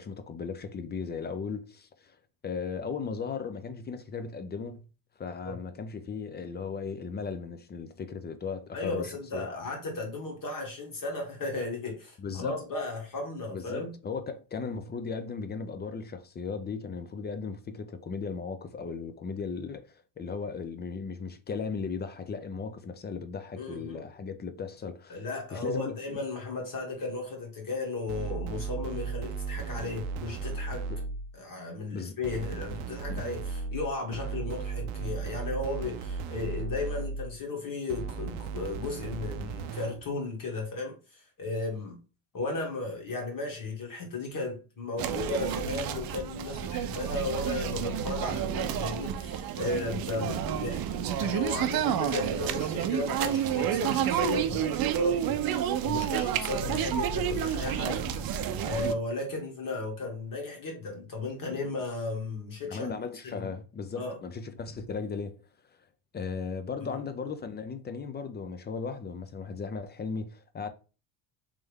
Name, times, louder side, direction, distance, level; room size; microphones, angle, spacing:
voice 1, 0.0-2.2 2.4-4.9 5.2-9.7 12.2-12.6 13.5-19.9 20.2-25.2 25.5-26.2 30.9-31.0 31.9-32.1 33.1-33.2 61.6-61.7 62.7-65.4 66.1-70.7, left 5 dB, 20° left, 0.4 m, -36 dB
voice 2, 8.7-13.9 23.6-24.0 25.1-30.9 31.3-42.0 42.3-50.8 51.2-55.4 55.8-58.0 58.6-62.9 63.2-63.5 64.0-64.2 66.8-67.0, left 3 dB, 40° left, 1.8 m, -35 dB
sound 1, 28.1-31.3 32.2-37.4 37.9-40.1, right 5 dB, 90° right, 0.6 m, -36 dB
sound 2, 45.0-58.9, right 9 dB, 50° right, 0.6 m, -30 dB
3.3 x 3.3 x 3.5 m
cardioid pair, 100°, 49 cm